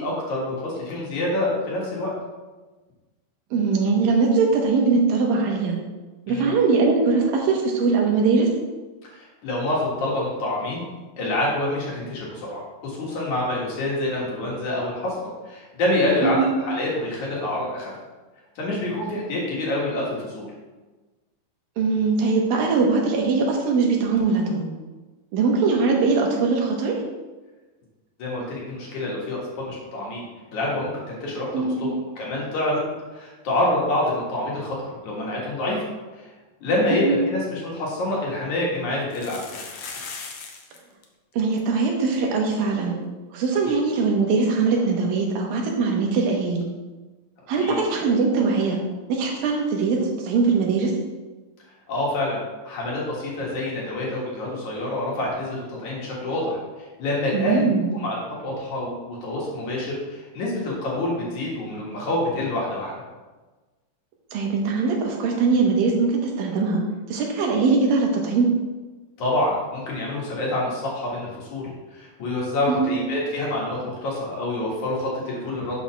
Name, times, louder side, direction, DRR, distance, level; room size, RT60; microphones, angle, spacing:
voice 1, 0.0-2.1 6.3-6.5 9.1-10.8 11.2-15.2 15.5-17.9 18.6-20.5 28.2-30.2 30.5-31.9 32.2-32.8 33.1-35.9 36.2-36.3 36.6-39.4 47.6-47.8 51.9-58.2 58.4-62.9 69.2-71.6 71.9-75.8, left 1 dB, 60° left, -4 dB, 3.0 m, -27 dB
voice 2, 3.5-5.8 6.3-8.5 16.2-16.6 21.8-24.7 25.3-27.0 31.5-32.0 36.9-37.2 41.3-43.0 43.3-46.7 47.5-48.8 49.1-50.9 57.3-57.9 64.3-66.8 67.1-68.5 72.7-73.0, right 4 dB, 85° right, 1 dB, 2.9 m, -21 dB
sound 1, 37.8-37.9 39.0-40.8 41.0-41.1 41.3-41.6 42.1-42.2 42.5-42.6 44.7-44.8, left 5 dB, 80° left, 1.3 m, -38 dB
7.0 x 4.2 x 5.9 m, 1.2 s
omnidirectional pair, 4.0 m